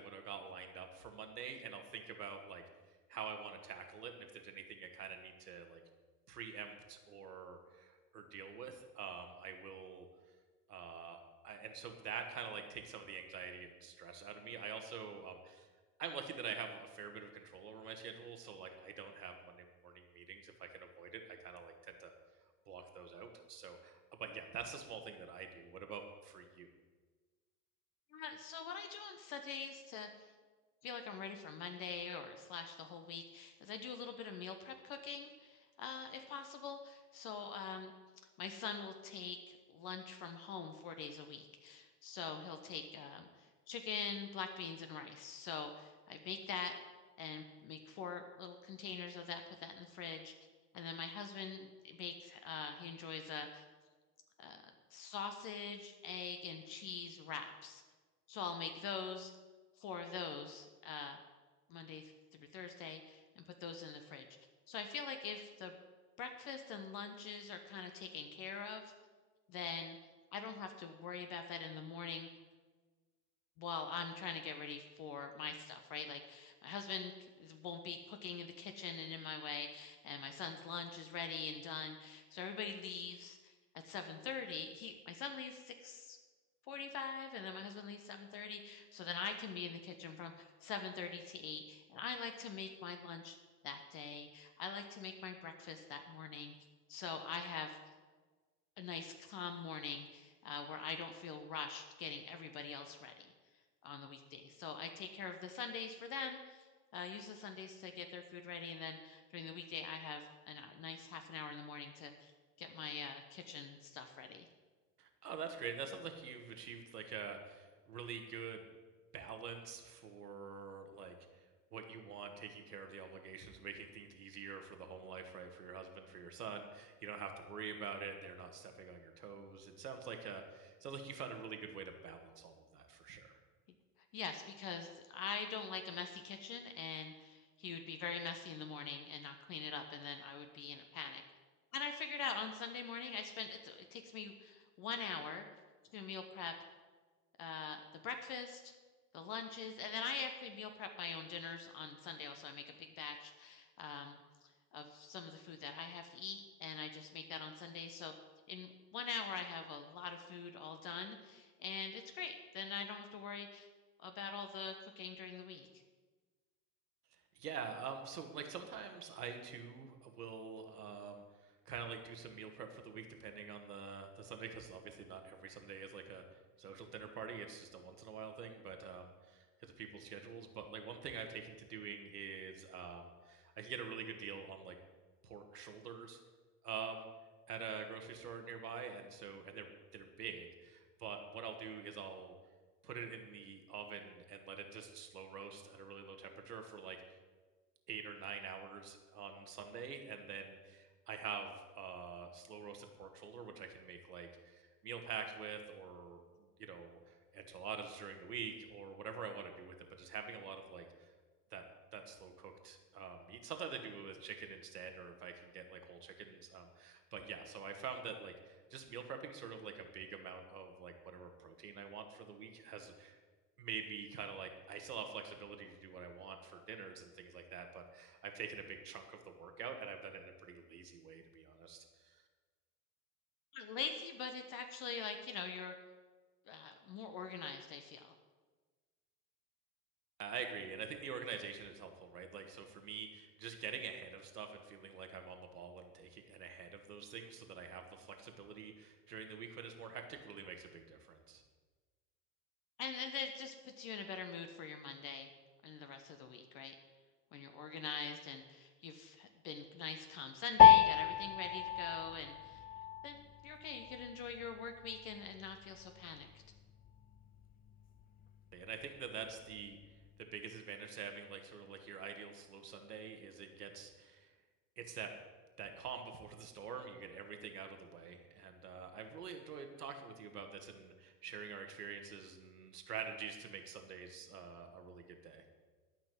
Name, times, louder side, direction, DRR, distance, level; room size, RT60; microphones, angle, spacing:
voice 1, 0.0-2.6 3.1-5.8 6.3-10.1 10.7-15.7 16.0-22.1 22.7-26.7 115.0-118.7 119.1-133.4 167.3-184.8 185.2-186.2 186.6-187.1 187.5-192.3 192.8-197.2 197.9-211.1 211.5-211.6 211.9-223.2 223.6-232.2 240.2-251.4 268.5-269.8 270.2-274.4 274.8-275.2 275.6-285.4, right 6 dB, 80° right, 5 dB, 1.6 m, -47 dB
voice 2, 28.1-30.3 30.8-37.9 38.4-39.4 39.7-46.7 47.2-50.3 50.7-53.6 54.4-54.6 54.9-57.8 58.3-59.3 59.8-61.2 61.7-64.3 64.7-65.7 66.2-68.9 69.5-70.0 70.3-72.3 73.6-77.1 77.4-83.5 83.8-86.2 86.7-93.4 93.6-96.5 96.9-97.8 98.8-103.3 103.8-106.7 106.9-112.3 112.6-114.5 134.1-141.2 141.7-145.5 145.9-146.5 147.4-148.7 149.1-154.2 154.7-158.1 158.5-163.7 164.0-165.7 233.5-235.7 236.5-238.1 252.8-255.3 255.6-256.7 257.3-262.6 263.0-266.3, left 6 dB, 50° left, 7 dB, 1.2 m, -44 dB
Piano, 260.6-270.2, left 11 dB, 20° left, 0.5 m, -32 dB
12.0 x 5.9 x 9.1 m, 1.3 s
hypercardioid pair, 75°, 47 cm